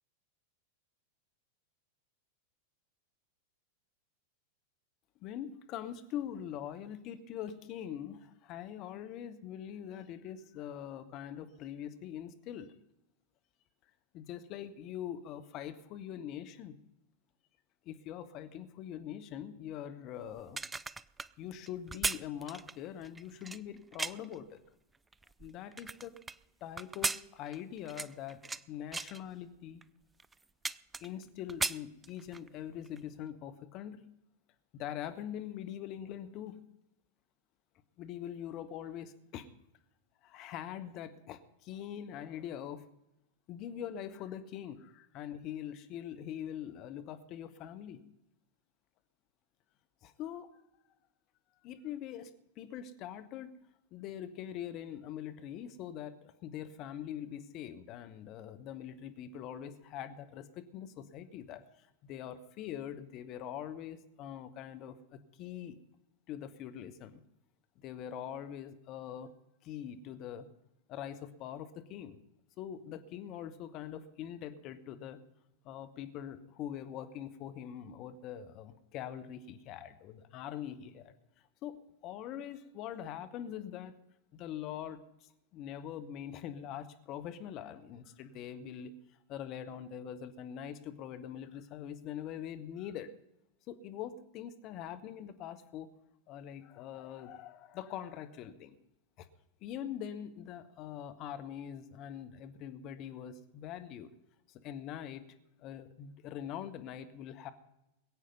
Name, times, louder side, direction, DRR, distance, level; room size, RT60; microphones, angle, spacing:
voice 1, 5.2-12.7 14.1-16.8 17.8-20.6 21.4-24.6 25.4-26.1 26.6-28.4 28.7-29.8 31.0-34.0 34.7-36.6 38.0-39.5 40.2-42.8 43.5-48.0 50.0-50.5 51.6-53.6 53.9-65.8 66.3-67.2 67.8-69.3 69.6-70.5 70.9-72.2 72.6-75.2 75.6-81.1 81.6-83.9 84.3-88.9 89.3-93.1 93.7-95.9 96.3-98.8 99.2-99.3 99.6-104.1 104.5-105.2 105.6-107.5, left 10 dB, 40° left, 11 dB, 1.4 m, -43 dB
sound 1, 20.4-24.4 24.9-26.4 26.8-28.6 28.9-29.2 29.8-29.9 30.2-31.2 31.5-32.5 32.9-33.0, right 3 dB, 10° right, 0.4 m, -37 dB
21.5 x 8.6 x 5.5 m, 0.89 s
figure-of-eight pair, 90°, 0 cm